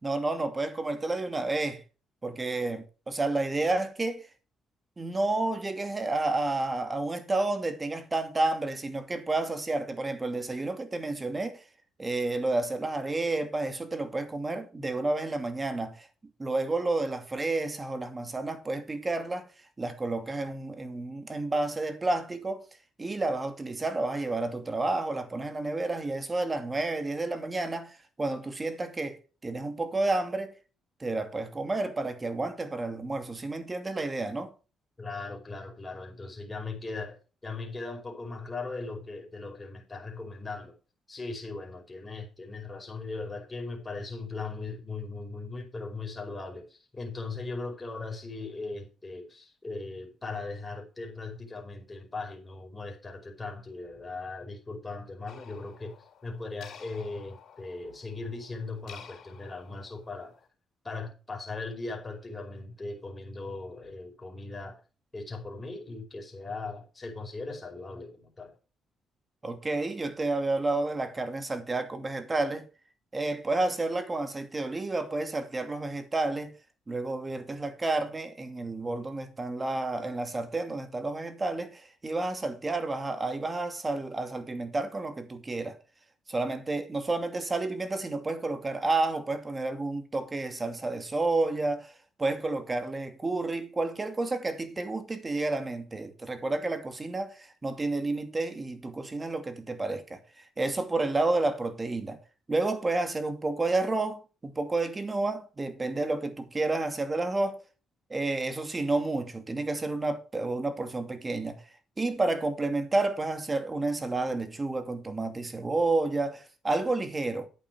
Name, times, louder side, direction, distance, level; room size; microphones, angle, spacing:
voice 1, 0.0-1.8 2.2-4.3 5.0-11.6 12.0-16.1 16.4-19.5 19.8-22.7 23.0-30.6 31.0-34.5 69.4-72.7 73.1-76.5 76.9-85.8 86.3-91.9 92.2-100.2 100.6-102.2 102.5-107.6 108.1-111.6 112.0-117.5, right 2 dB, 25° right, 2.4 m, -30 dB
voice 2, 35.0-40.7 41.1-55.9 56.2-60.3 60.8-64.8 65.1-68.5, left 3 dB, 20° left, 5.0 m, -39 dB
sound 1, 55.3-60.5, left 7 dB, 70° left, 3.5 m, -52 dB
11.0 x 8.7 x 4.8 m
cardioid pair, 90°, 0 cm